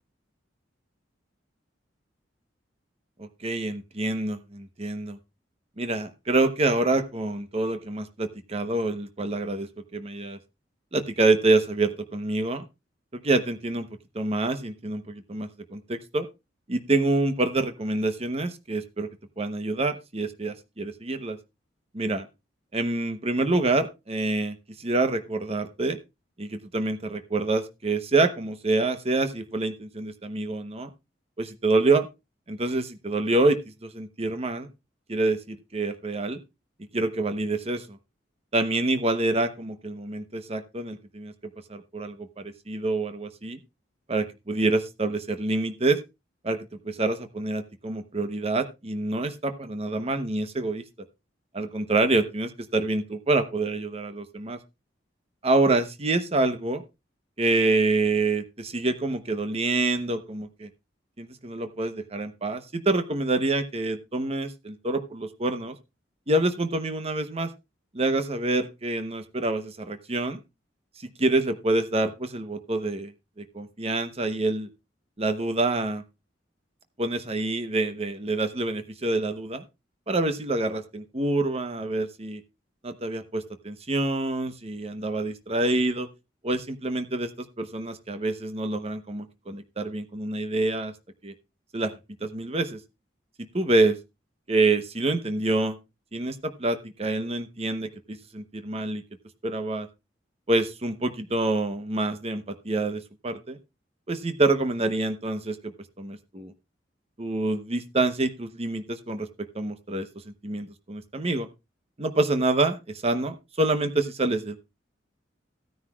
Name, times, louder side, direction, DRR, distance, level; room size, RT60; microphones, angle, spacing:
voice 1, 3.2-5.2 5.8-10.4 10.9-12.6 13.1-13.9 14.1-16.3 16.7-19.1 19.4-21.4 21.9-22.3 22.7-26.0 26.4-30.9 31.4-32.1 32.5-34.7 35.1-36.4 36.9-38.0 38.5-41.3 41.7-43.6 44.1-46.0 46.4-46.6 46.8-50.8 51.5-54.6 55.4-56.8 57.4-60.7 61.2-65.7 66.3-67.5 67.9-70.4 71.2-73.1 73.4-74.7 75.2-76.0 77.0-79.6 80.1-82.4 82.8-86.1 86.4-90.9 91.2-91.3 91.7-91.9 92.2-92.8 93.4-94.0 94.5-95.8 96.1-99.0 99.4-99.9 100.5-103.6 104.1-106.5 107.2-109.3 109.5-111.5 112.0-114.6, right 2 dB, 35° right, 8 dB, 1.0 m, -27 dB
15.5 x 9.8 x 2.4 m, 0.24 s
head